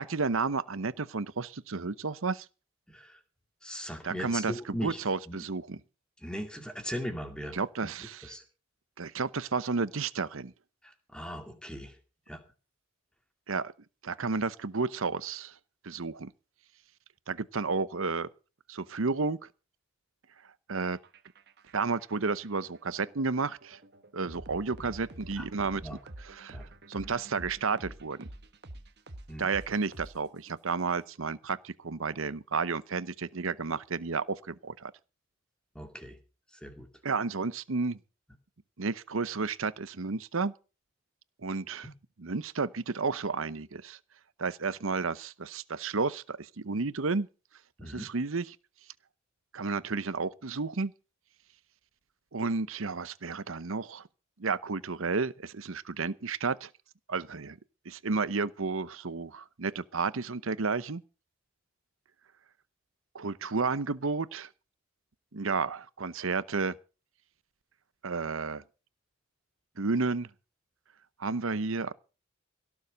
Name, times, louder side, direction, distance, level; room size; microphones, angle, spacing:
voice 1, 0.0-2.5 4.0-5.8 7.5-8.3 9.0-10.5 13.5-13.7 14.0-15.5 15.8-16.3 17.3-18.3 18.7-19.4 20.7-21.0 21.7-23.8 24.1-26.6 26.9-28.3 29.4-34.9 37.0-38.0 38.8-40.5 41.4-41.9 42.2-44.0 44.4-47.3 47.8-48.5 49.5-50.9 52.3-54.1 54.4-56.7 57.1-57.6 57.8-61.0 63.1-64.5 65.3-66.8 68.0-68.6 69.8-70.3 71.2-71.9, right 4 dB, 65° right, 0.8 m, -32 dB
voice 2, 2.9-3.2 3.6-5.0 5.3-5.4 6.2-7.9 8.2-8.4 10.8-11.9 12.3-12.4 25.4-25.5 25.8-26.0 26.5-26.6 29.3-29.5 35.7-36.2 36.6-36.9 47.8-48.1, equal, 5° left, 2.4 m, -39 dB
sound 1, 20.8-30.6, right 1 dB, 50° right, 1.3 m, -48 dB
17.5 x 7.3 x 6.7 m
head